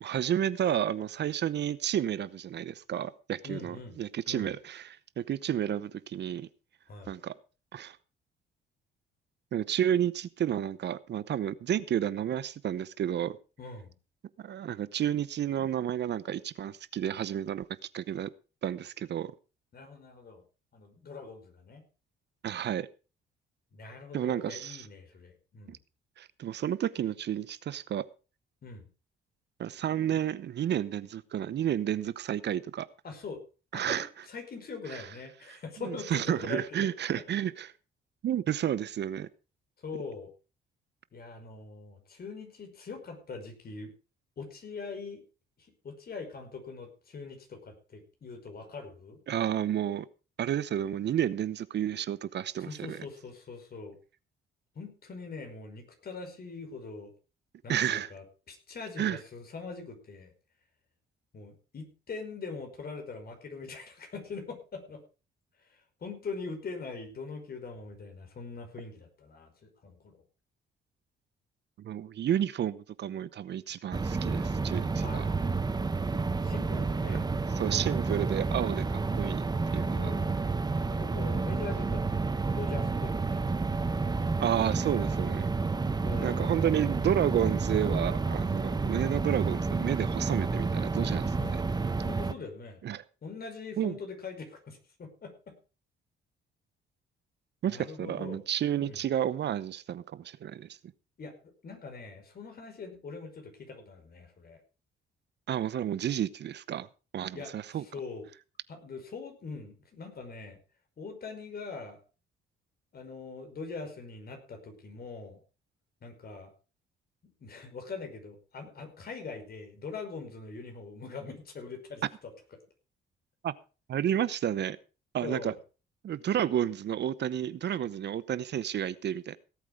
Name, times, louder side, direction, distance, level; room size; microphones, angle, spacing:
voice 1, 0.0-6.5 7.1-7.3 7.7-8.0 9.5-13.4 14.4-17.6 17.9-18.3 18.6-19.3 22.4-22.9 24.1-24.9 25.7-25.8 26.2-28.0 29.6-32.9 33.7-34.1 34.9-35.0 35.8-37.7 38.2-39.3 49.3-50.1 50.4-53.0 57.7-58.1 59.0-59.2 71.8-75.3 77.0-77.2 77.5-79.5 79.7-80.1 84.4-85.5 86.2-91.6 92.8-93.0 93.8-93.9 97.6-100.7 105.5-106.9 107.1-107.8 123.4-123.5 123.9-124.8 125.1-125.5 126.0-129.4, right 10 dB, 60° right, 0.8 m, -31 dB
voice 2, 3.4-4.0 4.3-4.5 6.9-7.1 13.6-14.0 19.7-20.4 20.7-21.9 23.7-25.8 28.6-28.9 33.0-33.4 33.7-36.8 39.8-40.3 41.1-43.9 44.4-45.2 45.6-49.2 52.6-54.0 54.8-57.1 57.6-60.3 61.3-65.0 65.6-70.2 75.0-75.5 76.0-77.3 80.0-80.3 80.9-82.1 82.5-83.9 86.0-86.4 91.4-91.6 92.0-92.8 93.2-95.6 97.7-98.4 98.8-99.0 101.2-104.6 107.3-108.3 108.7-110.6 111.0-112.0 112.9-115.4 116.0-116.5 117.4-122.0 125.2-125.6, left 4 dB, 50° left, 5.3 m, -42 dB
sound 1, 73.9-92.3, right 4 dB, 20° right, 0.9 m, -30 dB
17.5 x 8.4 x 5.0 m
cardioid pair, 90°, 20 cm